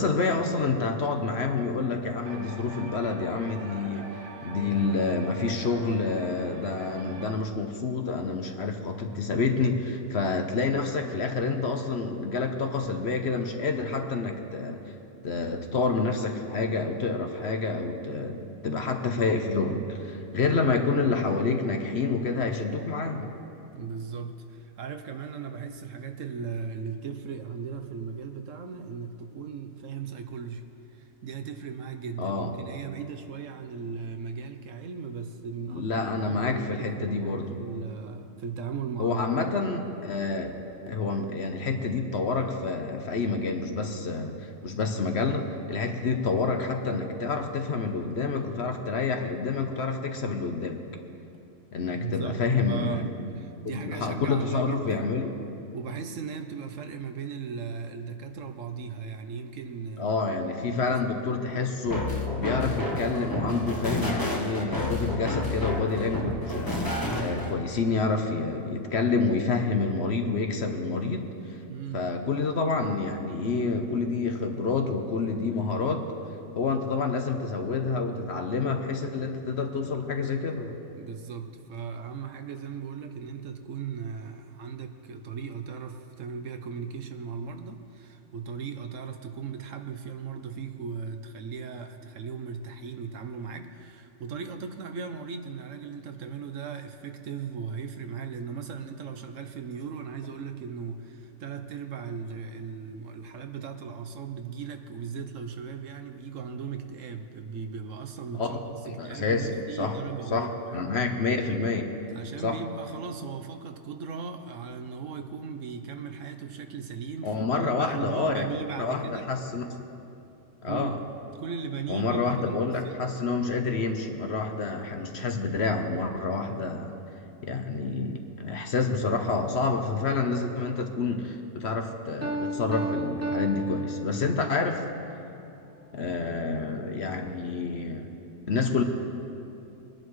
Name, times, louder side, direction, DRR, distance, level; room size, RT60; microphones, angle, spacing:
voice 1, 0.0-4.1 4.4-14.8 15.2-23.3 32.2-32.5 35.7-37.6 39.0-40.5 40.8-50.9 51.7-53.1 53.6-55.4 60.0-66.8 67.1-71.2 71.9-76.0 76.5-80.8 108.3-108.6 108.8-110.0 110.3-111.9 112.4-112.6 117.2-118.5 118.8-119.9 120.6-121.0 121.9-126.9 127.4-134.8 135.9-138.1 138.5-138.8, left 4 dB, 55° left, 5 dB, 1.0 m, -28 dB
sound 1, 2.2-7.4, right 2 dB, 85° right, 1.4 m, -44 dB
voice 2, 23.7-39.5 52.0-52.4 52.7-55.1 55.7-60.1 60.7-61.0 71.7-72.1 81.0-110.9 112.1-119.3 120.7-120.9 121.4-123.1, right 6 dB, 65° right, 7 dB, 1.1 m, -37 dB
sound 2, 61.9-67.5, left 1 dB, 15° left, 1.3 m, -30 dB
Piano, 132.2-134.7, equal, 15° right, 0.7 m, -32 dB
22.0 x 10.5 x 3.2 m, 2.7 s
omnidirectional pair, 1.5 m